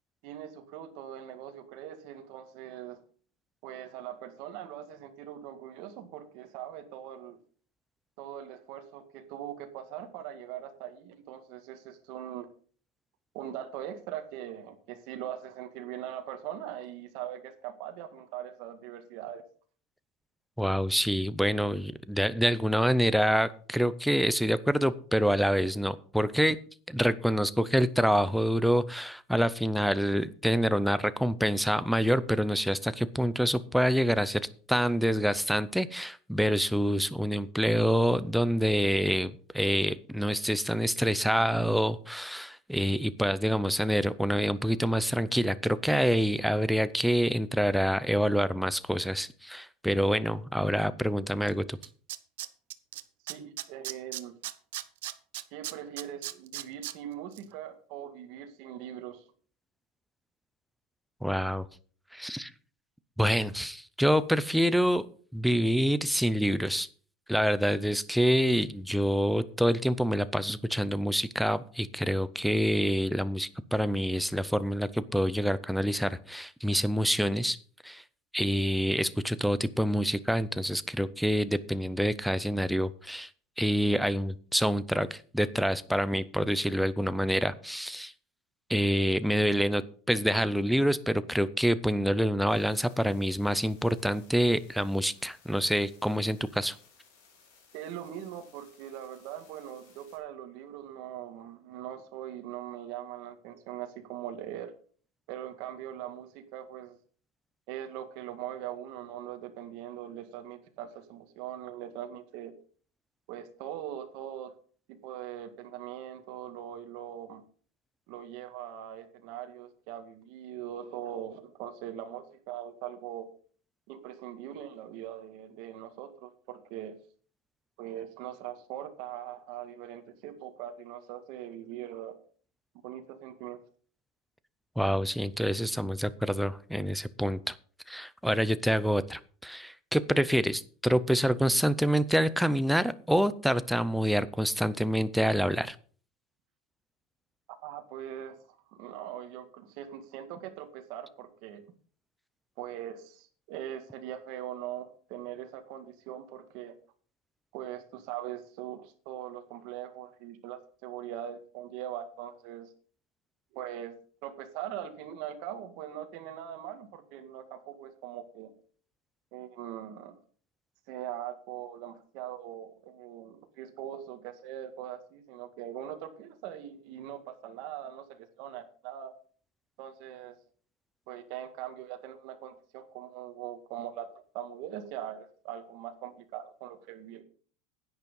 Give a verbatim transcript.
tiene su fruto, el negocio crece, entonces pues a la persona lo hace sentir orgulloso porque sabe todo el, todo el esfuerzo que tuvo que pasar para llegar hasta ahí, entonces ese es un, un dato extra que, que sí lo hace sentir bien a la persona y sabe que es capaz de afrontar esas diversidades. Wow, sí, bueno, y de, de alguna manera creo que estoy de acuerdo, pero a la vez no, porque reconozco que el trabajo duro a la final te genera una recompensa mayor, pero no sé hasta qué punto eso pueda llegar a ser tan desgastante versus un empleo donde eh, no estés tan estresado eh, y puedas, digamos, tener una vida un poquito más tranquila. Creo que ahí habría que entrar a evaluar más cosas. Pero bueno, ahora pregúntame algo tú. Sí, eh, ¿qué prefieres, vivir sin música o vivir sin libros? Wow. Bueno, yo prefiero vivir sin libros. La verdad es que yo todo el tiempo me la paso escuchando música y creo que la música para mí es la forma en la que puedo llegar a canalizar mis emociones. Eh, escucho todo tipo de música, entonces creo que dependiendo de cada escenario eh, hay un soundtrack detrás para mí, por decirlo de alguna manera. Eh, me duele no, pues dejar los libros, pero creo que poniéndolo en una balanza para mí es más importante la música. No sé cómo es en tu caso. Es lo mismo porque la verdad, bueno, yo para los libros no, no soy, no me llaman la atención así como leer, pero en cambio la música pues es lo que lo mueve a uno, ¿no? No es dependiendo, le transmite tantas emociones, le transmite pues todo, todo tipo de pensamiento, lo, lo, lo lleva a escenarios que ha vivido, todo. Entonces la música es algo imprescindible en la vida de, de nosotros porque pues nos transporta a, a diferentes épocas y nos hace vivir bonitos sentimientos. Wow, sí, entonces estamos de acuerdo en ese punto. Ahora yo te hago otra. ¿Qué prefieres? ¿Tropezar constantemente al caminar o tartamudear constantemente al hablar? Ah, pues no, yo cre- si- siento que tropezar porque pues eh, sería feo no tener esa condición porque pues tú sabes sus- todos los complejos y las seguridades que conlleva, entonces pues tropezar al fin y al cabo pues no tiene nada de malo porque no tampoco es como que em, sea algo demasiado eh, riesgoso que hacer, cosas así, sino que uno tropieza y, y no pasa nada, no se lesiona, nada. Entonces, pues ya en cambio, ya tener una condición como, como la tartamudez ya es algo más complicado con lo que vivir.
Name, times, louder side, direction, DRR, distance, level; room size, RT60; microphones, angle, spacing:
voice 1, 0.2-3.0 3.6-7.4 8.2-12.5 13.3-19.4 53.2-54.4 55.5-59.2 65.5-65.6 97.7-104.7 105.3-107.0 107.7-112.5 113.3-114.5 114.9-117.4 118.1-123.3 123.9-126.9 127.8-132.2 132.8-133.6 147.6-151.6 152.6-156.7 157.5-162.7 163.5-168.5 169.3-170.2 170.9-179.1 179.8-180.4 181.1-184.1 184.3-187.2, right 11 dB, 50° right, 6 dB, 2.0 m, -41 dB
voice 2, 20.6-26.6 26.9-34.4 34.7-51.8 61.2-61.6 62.1-62.5 63.2-65.1 65.3-66.9 67.3-77.6 77.8-78.0 78.3-83.3 83.6-88.1 88.7-96.8 134.8-137.6 137.9-145.8, equal, ahead, 14 dB, 0.5 m, -27 dB
Tools, 51.5-51.6 51.8-53.0 53.3-56.9 57.3-57.4, right 16 dB, 85° right, 0.9 m, -36 dB
sound 1, 92.5-100.2, left 5 dB, 65° left, 6.6 m, -61 dB
10.5 x 9.6 x 5.4 m, 0.43 s
supercardioid pair, 170°, 0 cm